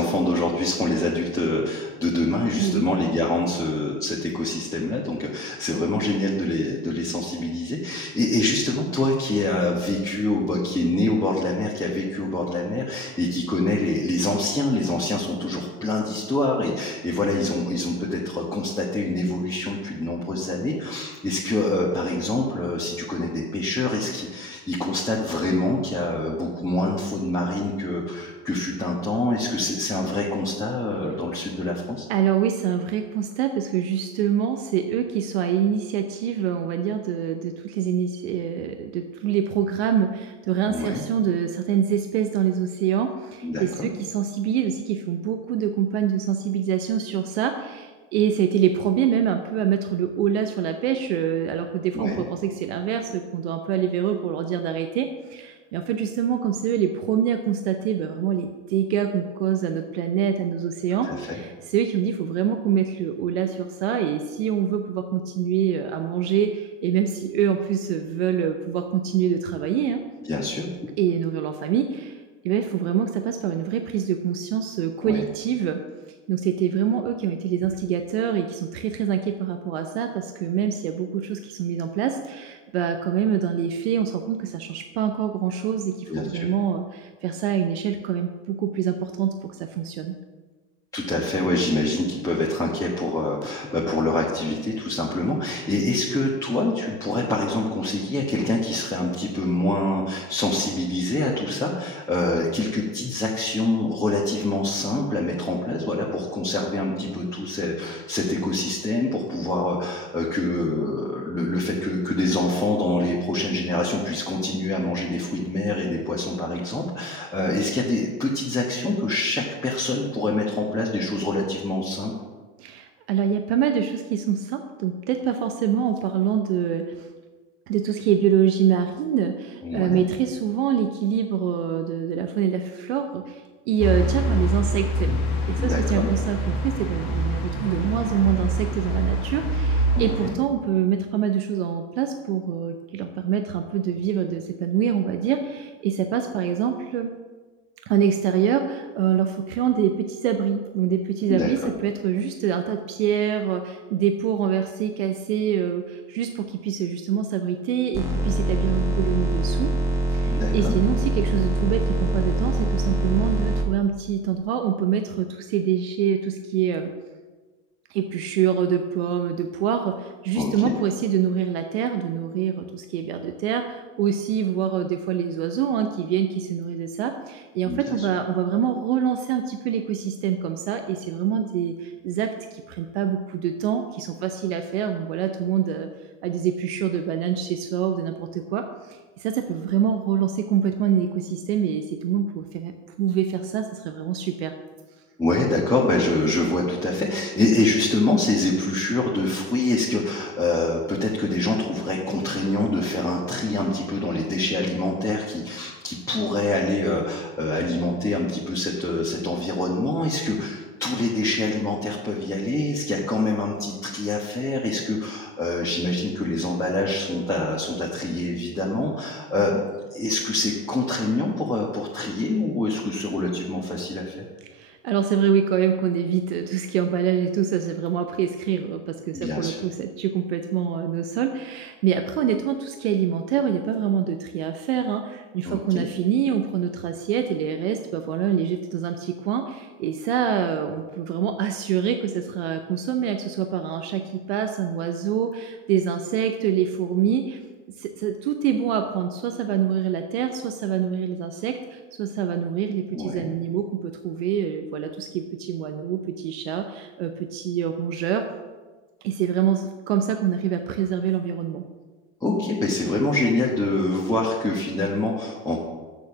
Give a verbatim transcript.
enfants d'aujourd'hui seront les adultes de demain et justement les garants de, ce, de cet écosystème-là. Donc c'est vraiment génial de les, de les sensibiliser. Et, et justement, toi qui as vécu, au, qui est né au bord de la mer, qui a vécu au bord de la mer et qui connaît les, les anciens, les anciens sont toujours pleins d'histoires et, et voilà, ils ont, ils ont peut-être constaté une évolution depuis de nombreuses années. Est-ce que, euh, par exemple, si tu connais des pêcheurs, est-ce qu'ils ils constatent vraiment qu'il y a beaucoup moins de faune marine que, que fut un temps? Est-ce que c'est, c'est un vrai constat euh, dans le sud de la France? Alors oui, c'est un vrai constat parce que justement, c'est eux qui sont à l'initiative, on va dire, de, de, toutes les initia- de tous les programmes de réinsertion ouais. de certaines espèces dans les océans. D'accord. Et ceux qui sensibilisent aussi, qui font beaucoup de campagnes de sensibilisation sur ça. Et ça a été les premiers même un peu à mettre le holà sur la pêche, euh, alors que des fois ouais. on pourrait penser que c'est l'inverse, qu'on doit un peu aller vers eux pour leur dire d'arrêter. Et en fait justement, comme c'est eux les premiers à constater ben, vraiment les dégâts qu'on cause à notre planète, à nos océans, c'est eux qui ont dit qu'il faut vraiment qu'on mette le holà sur ça. Et si on veut pouvoir continuer à manger, et même si eux en plus veulent pouvoir continuer de travailler, hein, bien sûr, et nourrir leur famille, et ben, il faut vraiment que ça passe par une vraie prise de conscience collective. Ouais. Donc c'était vraiment eux qui ont été les instigateurs et qui sont très très inquiets par rapport à ça, parce que même s'il y a beaucoup de choses qui sont mises en place, bah quand même dans les faits on se rend compte que ça ne change pas encore grand chose et qu'il faut Bien vraiment sûr. faire ça à une échelle quand même beaucoup plus importante pour que ça fonctionne. Tout à fait, ouais, j'imagine qu'ils peuvent être inquiets pour, euh, bah pour leur activité tout simplement. Et est-ce que toi, tu pourrais par exemple conseiller à quelqu'un qui serait un petit peu moins sensibilisé à tout ça, euh, quelques petites actions relativement simples à mettre en place, voilà, pour conserver un petit peu tout ce, cet écosystème, pour pouvoir euh, que euh, le, le fait que, que des enfants dans les prochaines générations puissent continuer à manger des fruits de mer et des poissons par exemple. Euh, est-ce qu'il y a des petites actions que chaque personne pourrait mettre en place, des choses relativement simples? Alors il y a pas mal de choses qui sont simples, donc peut-être pas forcément en parlant de, de tout ce qui est biologie marine, ouais. euh, mais très souvent l'équilibre de, de la faune et de la flore, il euh, tient par les insectes. Et ça, c'est un constat qu'on fait, c'est qu'on retrouve de moins en moins d'insectes dans la nature. Et pourtant, on peut mettre pas mal de choses en place pour euh, leur permettre un peu de vivre, de s'épanouir, on va dire. Et ça passe par exemple en extérieur, en leur créant des petits abris. Donc des petits abris, ça peut être juste un tas de pierres, des pots renversés, cassés, euh, juste pour qu'ils puissent justement s'abriter et qu'ils puissent établir une colonie dessous. D'accord. Et sinon aussi quelque chose de tout bête qui ne prend pas de temps, c'est tout simplement de trouver un petit endroit où on peut mettre tous ces déchets, tout ce qui est euh, épluchures de pommes, de poires, justement okay. pour essayer de nourrir la terre, de nourrir tout ce qui est vers de terre, aussi voir euh, des fois les oiseaux hein, qui viennent, qui se nourrissent de ça. Et en fait, on va, on va vraiment relancer un petit peu l'écosystème comme ça, et c'est vraiment des actes qui prennent pas beaucoup de temps, qui sont faciles à faire. Donc voilà, tout le monde a des épluchures de bananes chez soi ou de n'importe quoi. Et ça, ça peut vraiment relancer complètement un écosystème, et si tout le monde pouvait faire, pouvait faire ça, ça serait vraiment super. Ouais, d'accord, bah je, je vois tout à fait. Et, et justement, ces épluchures de fruits, est-ce que euh, peut-être que des gens trouveraient contraignant de faire un tri un petit peu dans les déchets alimentaires qui, qui pourraient aller euh, euh, alimenter un petit peu cette, cet environnement? Est-ce que tous les déchets alimentaires peuvent y aller? Est-ce qu'il y a quand même un petit tri à faire? Est-ce que, euh, j'imagine que les emballages sont à, sont à trier évidemment. Euh, est-ce que c'est contraignant pour, pour trier, ou est-ce que c'est relativement facile à faire? Alors c'est vrai, oui, quand même qu'on évite tout ce qui est emballage et tout ça, c'est vraiment à prescrire parce que ça, Bien pour sûr. le coup, ça tue complètement euh, nos sols. Mais après, honnêtement, tout ce qui est alimentaire, il n'y a pas vraiment de tri à faire. Hein. Une fois okay. qu'on a fini, on prend notre assiette et les restes, bah voilà, on les jette dans un petit coin. Et ça, euh, on peut vraiment assurer que ça sera consommé, que ce soit par un chat qui passe, un oiseau, des insectes, les fourmis. C'est, ça, tout est bon à prendre. Soit ça va nourrir la terre, soit ça va nourrir les insectes, soit ça va nourrir les petits ouais. animaux qu'on peut trouver. Euh, voilà, tout ce qui est petits moineaux, petits chats, euh, petits rongeurs. Et c'est vraiment comme ça qu'on arrive à préserver l'environnement. Ok, ben c'est vraiment génial de voir que finalement, en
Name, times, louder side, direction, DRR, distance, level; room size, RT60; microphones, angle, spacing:
voice 1, 0.0-32.1 40.7-41.0 43.4-43.9 51.9-52.2 61.0-61.4 70.2-70.7 75.0-75.2 86.1-86.5 90.9-122.1 129.6-130.0 135.6-136.1 139.9-140.3 151.3-151.7 160.3-160.8 170.3-170.8 177.6-178.1 195.2-219.6 219.9-224.2 229.1-229.6 235.5-235.8 252.9-253.3 262.2-265.6, left 2 dB, 10° left, -6 dB, 1.4 m, -25 dB
voice 2, 32.1-70.0 71.0-75.8 76.3-90.1 122.6-127.1 127.7-135.2 135.5-147.1 147.9-159.7 160.1-166.9 167.9-185.9 186.2-192.7 193.0-194.5 224.5-247.4 247.8-258.3 259.0-261.6, right 9 dB, 85° right, 6 dB, 0.7 m, -25 dB
sound 1, 133.8-140.3, right 1 dB, 90° left, 1.7 m, -25 dB
sound 2, 157.9-163.6, right 1 dB, 10° right, 1.3 m, -24 dB
6.8 x 6.4 x 6.0 m, 1.3 s
supercardioid pair, 105°, 31 cm